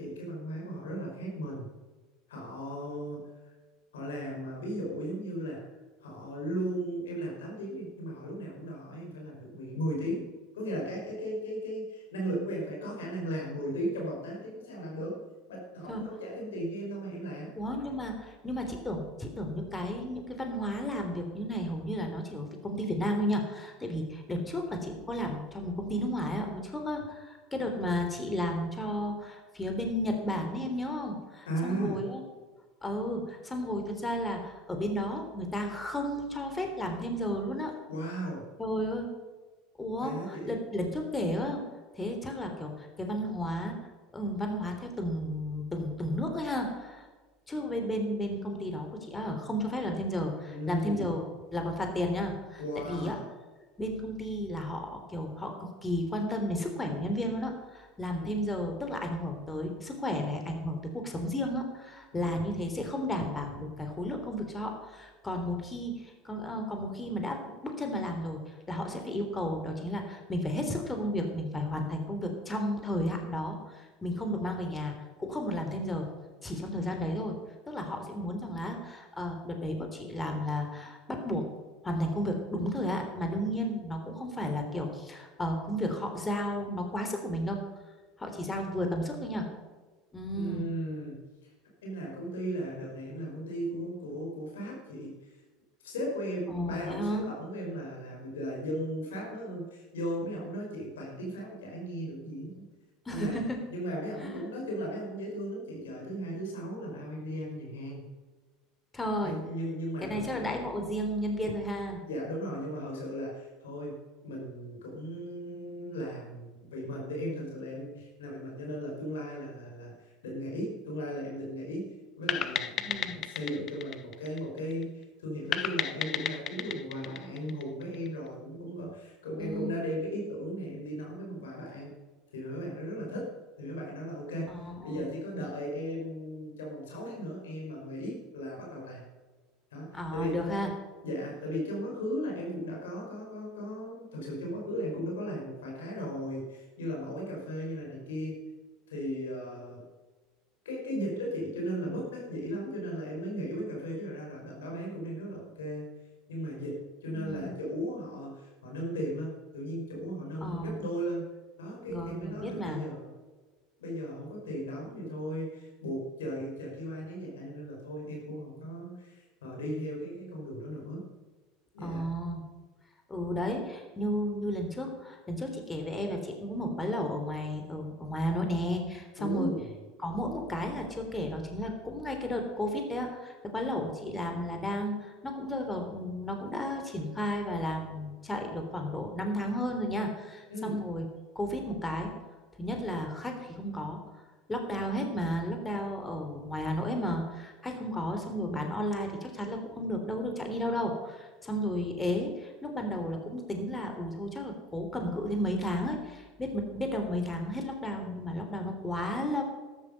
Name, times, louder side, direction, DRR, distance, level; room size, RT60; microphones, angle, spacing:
voice 1, 0.0-1.7 2.3-3.3 3.9-5.6 6.0-15.2 15.5-17.5 31.5-32.0 37.9-38.5 40.0-40.6 50.4-51.1 52.6-53.3 58.1-58.3 62.1-62.4 90.3-91.2 91.8-95.4 95.8-102.6 103.1-103.4 103.7-108.1 109.2-110.7 111.4-111.5 112.0-113.9 114.2-120.0 120.2-131.9 132.3-133.3 133.6-134.6 134.8-139.0 139.7-140.4 141.0-148.4 148.9-149.8 150.6-155.9 156.3-163.1 163.8-171.1 171.7-172.1 179.2-179.7 190.5-190.8, equal, 85° left, -1 dB, 5.6 m, -36 dB
voice 2, 17.6-32.2 32.8-37.7 38.6-39.1 39.8-41.6 41.9-47.1 47.5-51.3 51.5-53.1 53.8-76.1 76.4-77.4 77.7-81.5 81.8-87.6 88.2-89.5 90.1-90.7 96.5-97.3 103.0-103.6 104.2-104.4 108.9-109.3 110.0-112.0 122.8-123.2 129.4-129.7 134.5-135.0 139.9-140.7 157.1-157.5 160.4-160.8 161.9-162.8 171.8-172.4 173.1-179.5 180.0-191.1 191.3-192.1 192.6-194.0 194.5-209.4, equal, 15° left, 3 dB, 3.5 m, -33 dB
sound 1, 122.3-124.8 125.5-128.1, left 9 dB, 45° left, 1.1 m, -33 dB
13.5 x 12.5 x 5.5 m, 1.3 s
hypercardioid pair, 85°, 0 cm